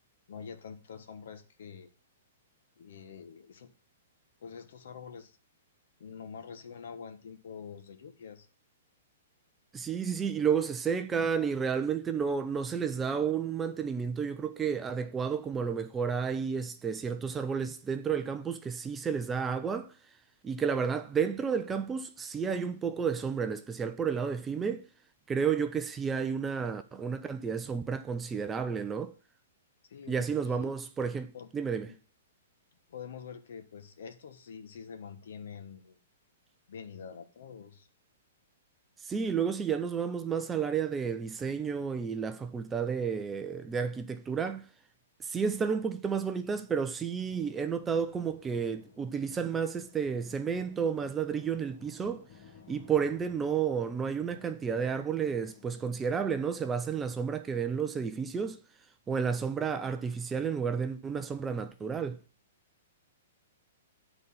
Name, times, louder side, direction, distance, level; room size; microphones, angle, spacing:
voice 1, 0.3-1.9 2.8-3.7 4.4-5.4 6.0-8.5 29.9-30.7 31.3-31.5 31.9-32.0 32.9-36.0 36.7-37.9, left 6 dB, 70° left, 1.2 m, -46 dB
voice 2, 9.7-19.9 20.4-24.8 25.3-29.1 30.1-31.9 39.0-44.7 45.2-52.2 52.7-58.6 59.1-62.2, right 6 dB, 15° right, 0.5 m, -31 dB
sound 1, 47.0-58.0, left 6 dB, 40° left, 1.8 m, -57 dB
8.7 x 4.0 x 5.5 m
hypercardioid pair, 155°, 0 cm